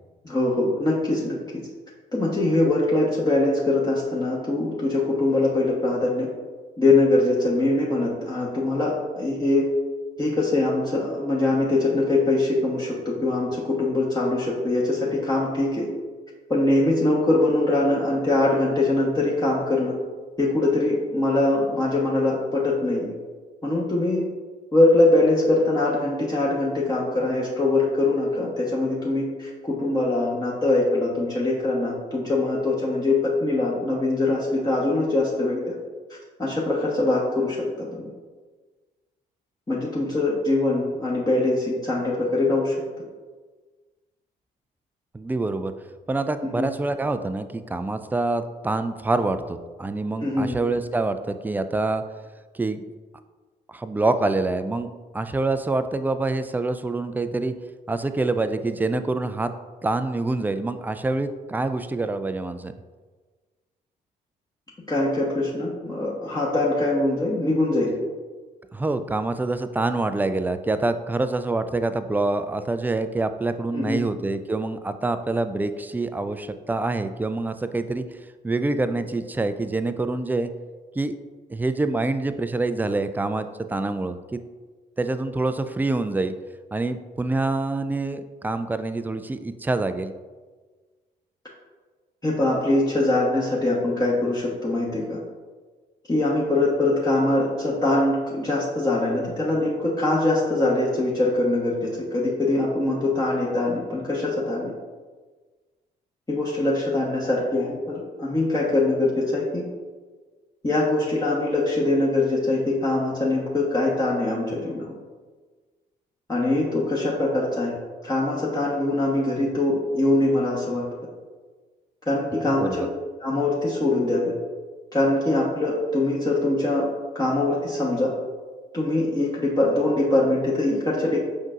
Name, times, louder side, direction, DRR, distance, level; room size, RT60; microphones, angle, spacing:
voice 1, 0.2-1.4 2.1-6.3 6.8-9.7 10.2-15.9 16.5-19.9 20.4-23.1 23.6-24.3 24.7-35.7 36.4-38.1 39.7-42.7 46.4-46.7 50.2-50.6 64.9-67.9 73.7-74.0 92.2-95.2 96.1-104.7 106.3-109.7 110.6-114.8 116.3-117.7 118.0-120.8 122.1-122.9 123.2-124.3 124.9-126.8 127.1-128.1 128.7-131.2, left 2 dB, 20° left, -7 dB, 1.1 m, -23 dB
voice 2, 45.1-45.7 46.1-52.0 52.5-52.8 53.7-57.5 57.9-59.5 59.8-62.7 68.7-78.0 78.4-80.5 81.0-81.1 81.5-84.4 85.0-86.3 86.7-90.1 122.4-122.9, right 2 dB, 10° right, 10 dB, 0.3 m, -26 dB
5.2 x 3.8 x 2.5 m, 1.4 s
hypercardioid pair, 45°, 21 cm